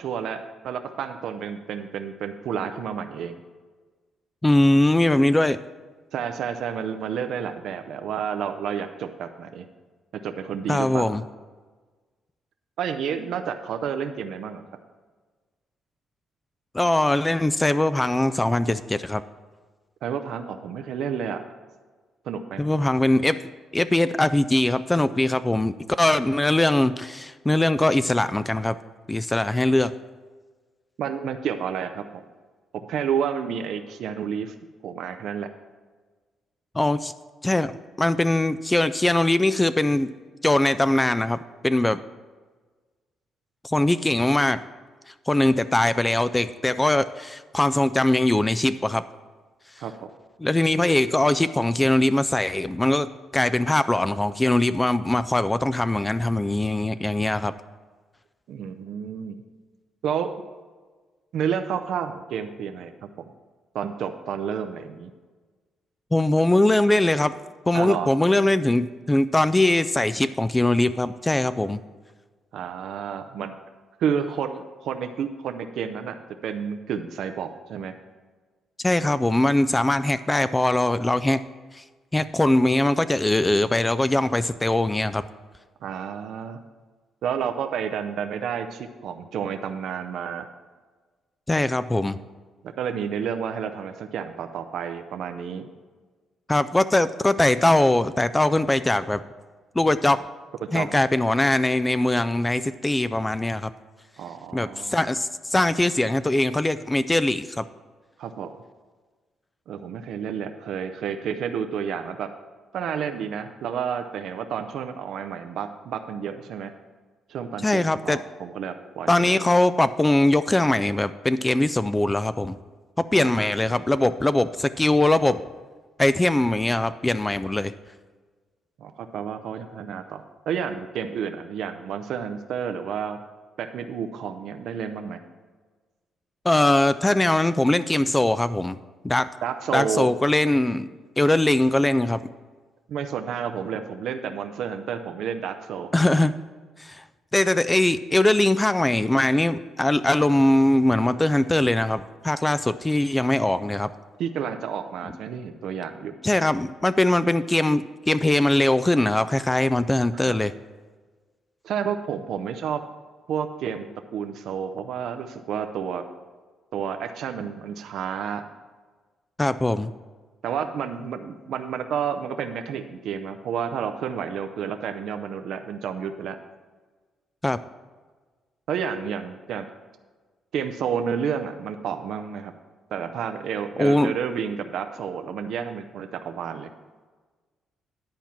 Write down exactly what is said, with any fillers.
ชั่วแล้วแล้วเราก็ตั้งตนเป็นเป็นเป็นเป็นผู้ร้ายขึ้นมาใหม่เองอืมมีแบบนี้ด้วยใช่ใช่ใช่มันมันเลือกได้หลายแบบแหละว่าเราเราอยากจบแบบไหนจะจบเป็นคนดีหรือเปล่าครับผมก็อย่างนี้นอกจากเคาน์เตอร์เล่นเกมอะไรบ้างอะครับก็เล่นไซเบอร์พังสองพันเจ็ดสิบเจ็ดครับไซเบอร์พังอ๋อผมไม่เคยเล่นเลยอ่ะสนุกไหมไซเบอร์พังเป็น F เอฟ พี เอส อาร์ พี จี ครับสนุกดีครับผมก็เนื้อเรื่องเนื้อเรื่องก็อิสระเหมือนกันครับอิสระให้เลือกมันมันเกี่ยวกับอะไรอะครับผมผมแค่รู้ว่ามันมีไอ้เคียนูรีฟโผล่มาแค่นั้นแหละอ๋อใช่มันเป็นเคียเคียนูรีฟนี่คือเป็นโจรในตำนานนะครับเป็นแบบคนที่เก่งมากๆคนหนึ่งแต่ตายไปแล้วแต่แต่ก็ความทรงจำยังอยู่ในชิปอะครับ ครับผมแล้วทีนี้พระเอกก็เอาชิปของเคียนูรีฟมาใส่มันก็กลายเป็นภาพหลอนของเคียนูรีฟมามาคอยบอกว่าต้องทำอย่างนั้นทำอย่างนี้อย่างเงี้ยอย่างเงี้ยครับอืมแล้วในเรื่องคร่าวๆของเกมคือยังไงครับผมตอนจบตอนเริ่มอะไรอย่างนี้ผมผมเพิ่งเริ่มเล่นเลยครับผมเพิ่งอ่าเหรอผมเพิ่งเริ่มเล่นถึงถึงตอนที่ใส่ชิปของเคียนูรีฟครับใช่ครับผมอ่ามันคือคนคนในคนในเกมนั้นอ่ะจะเป็นกึ่งไซบอร์กใช่ไหมใช่ครับผมมันสามารถแฮกได้พอเราเราแฮกแฮกคนอย่างเงี้ยมันก็จะเออเออไปแล้วก็ย่องไปสเตลอย่างเงี้ยครับอ่าแล้วเราก็ไปดันดันไม่ได้ชิปของโจในตำนานมาใช่ครับผม แล้วก็เลยมีในเรื่องว่าให้เราทำอะไรสักอย่างต่อต่อไปประมาณนี้ครับก็แต่ก็ไต่เต้าไต่เต้าขึ้นไปจากแบบลูกกระจอกให้ก็ไปจอกกลายเป็นหัวหน้าในในเมืองในซิตี้ประมาณเนี้ยครับอ๋แบบสอร้างสร้างชื่อเสียงให้ตัวเองเขาเรียกเมเจอร์ลีกครับครับผมเออผมไม่เคยเล่นเลยเคยเคยเคยแค่ดูตัวอย่างแล้วแบบก็น่าเล่นดีนะแล้วก็แต่เห็นว่าตอนช่วงมันออกใหม่ๆบั๊กบั๊กมันเยอะใช่ไหมช่วงตอนใช่ครับแต่เกมมันออกผมก็เลยปล่อยไปเลยตอนนี้เขาปรับปรุงยกเครื่องใหม่แบบเป็นเกมที่สมบูรณ์แล้วครับผมเขาเปลี่ยนใหม่เลยครับระบบระบบสกิลระบบไอเทมอย่างเงี้ยครับเปลี่ยนใหม่หมดเลยอ๋อก็แปลว่าเขาจะพัฒนาต่อแล้วอย่างเกมอื่นอ่ะอย่าง Monster Hunter หรือว่า Black Myth Wukong เนี่ยได้เล่นบ้างไหม เอ่อถ้าแนวนั้นผมเล่นเกมโซครับผมดัก Dark ดักโซ Soul ก็เล่นเอลเดนริงก็เล่นครับ ไม่สนหน้ากับผมเลยผมเล่นแต่ Monster Hunter ผมไม่เล่น Dark Soul แต่แต่แต่ไอเอลเดอร์ลิงภาคใหม่มานี่อาอารมณ์เหมือนมอนเตอร์ฮันเตอร์เลยนะครับภาคล่าสุดที่ยังไม่ออกเนี่ยครับที่กำลังจะออกมาใช่ไหมที่เห็นตัวอย่างอยู่ใช่ครับมันเป็นมันเป็นเกมเกมเพลย์มันเร็วขึ้นนะครับคล้ายๆมอนเตอร์ฮันเตอร์เลยใช่เพราะผมผมไม่ชอบพวกเกมตระกูลโซลเพราะว่ารู้สึกว่าตัวตัวแอคชั่นมันมันช้าครับผมแต่ว่ามันมันมันมันก็มันก็เป็นแมคานิกของเกมนะเพราะว่าถ้าเราเคลื่อนไหวเร็วเกินแล้วกลายเป็นยอดมนุษย์และเป็นจอมยุทธไปแล้วครับแล้วอย่างอย่างอย่างเกมโซลเนื้อเรื่องอ่ะมันต่อมั่งไหมครับแต่ละภาคเอลเอโอ้ลเอลเดอร์วิงกับดาร์กโซลแล้วมันแยกกันเป็นคนละจักรวาลเลย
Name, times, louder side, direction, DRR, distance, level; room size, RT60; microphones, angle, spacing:
voice 1, 0.0-3.4 6.1-9.7 10.1-11.1 12.8-14.6 20.0-21.4 22.3-22.6 31.0-32.0 32.9-34.5 34.8-35.5 49.8-49.9 58.5-59.4 60.0-60.3 61.3-63.1 63.7-65.1 67.7-68.1 72.5-73.6 74.0-77.9 85.8-86.6 87.2-90.5 92.8-95.7 100.6-100.9 104.2-105.0 108.2-108.5 109.7-112.3 112.7-116.7 117.3-119.4 123.1-123.3 128.8-133.2 133.6-135.2 139.4-140.1 142.9-145.9 154.2-156.1 160.1-160.4 161.6-162.8 163.3-163.9 164.1-166.0 166.7-168.5 170.4-176.4 178.7-179.6 180.5-182.5 182.9-186.7, right 7 dB, 75° right, 7 dB, 0.5 m, -30 dB
voice 2, 4.4-5.6 10.7-11.2 16.7-19.2 22.6-23.4 23.7-28.8 29.1-29.9 36.7-37.1 37.4-37.7 38.0-40.1 40.4-42.0 43.6-44.6 45.3-49.0 50.4-57.5 66.1-67.3 67.7-71.8 78.8-81.4 81.7-81.8 82.1-85.2 91.5-92.2 96.5-99.2 99.8-100.3 100.7-103.7 104.5-107.6 117.6-118.2 119.1-122.6 123.1-125.4 126.0-127.7 136.5-138.8 139.0-139.3 139.7-140.9 141.2-142.2 145.9-146.3 146.8-147.0 147.3-153.9 156.2-160.5 169.4-169.9 177.4-177.6 183.8-184.1, left 1 dB, 15° left, 13 dB, 0.3 m, -21 dB
10.5 x 4.4 x 7.2 m, 1.4 s
cardioid pair, 90°, 0 cm